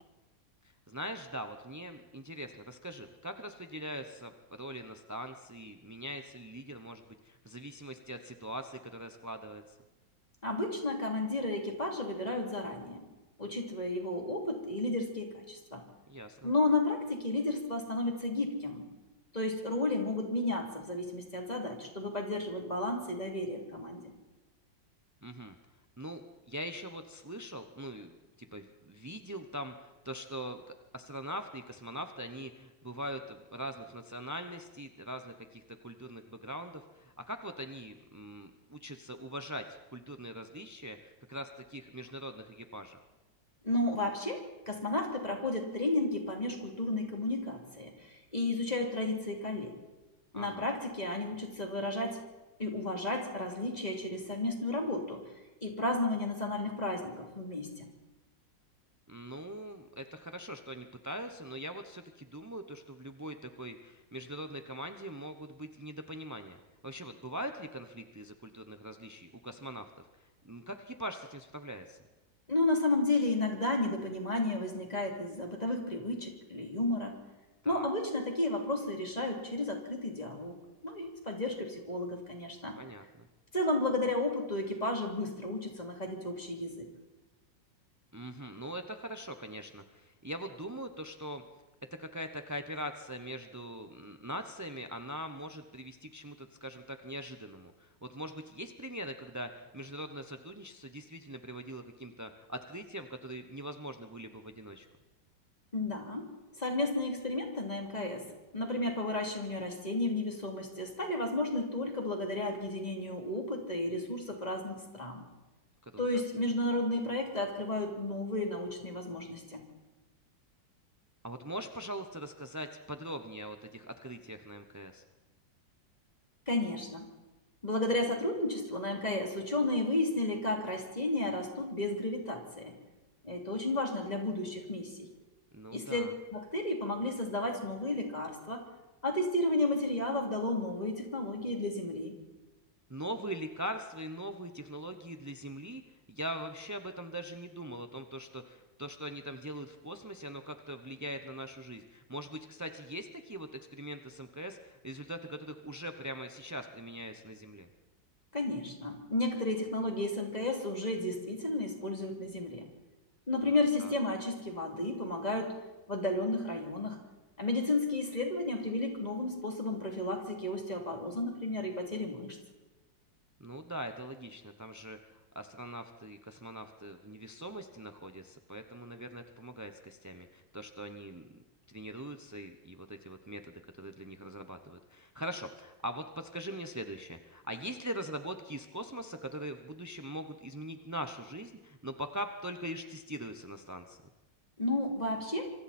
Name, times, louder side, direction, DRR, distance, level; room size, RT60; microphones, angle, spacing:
voice 1, 0.9-9.8 16.1-16.5 25.2-25.6 26.0-26.2 26.5-28.1 28.4-30.6 30.9-43.0 50.3-50.6 59.1-69.9 70.2-72.0 77.6-77.9 82.8-83.3 88.1-91.4 92.0-104.9 115.9-116.2 121.2-125.0 135.5-136.1 142.9-157.7 163.4-163.5 163.8-163.9 173.4-181.3 181.7-194.0, equal, 20° right, 7 dB, 0.5 m, -42 dB
voice 2, 10.4-13.0 13.4-15.8 16.4-18.8 19.3-24.1 43.6-49.7 50.3-52.2 52.6-55.2 55.6-57.8 72.5-77.2 77.6-80.6 80.8-82.7 83.5-86.8 105.7-106.3 106.6-108.2 108.5-115.2 116.0-119.6 126.5-127.1 127.6-132.7 133.2-135.1 135.7-138.6 139.0-142.2 158.3-162.7 163.3-165.5 165.9-167.0 167.4-172.4 194.6-195.4, left 2 dB, 20° left, 1 dB, 3.4 m, -32 dB
26.0 x 25.5 x 4.4 m, 1.1 s
omnidirectional pair, 2.0 m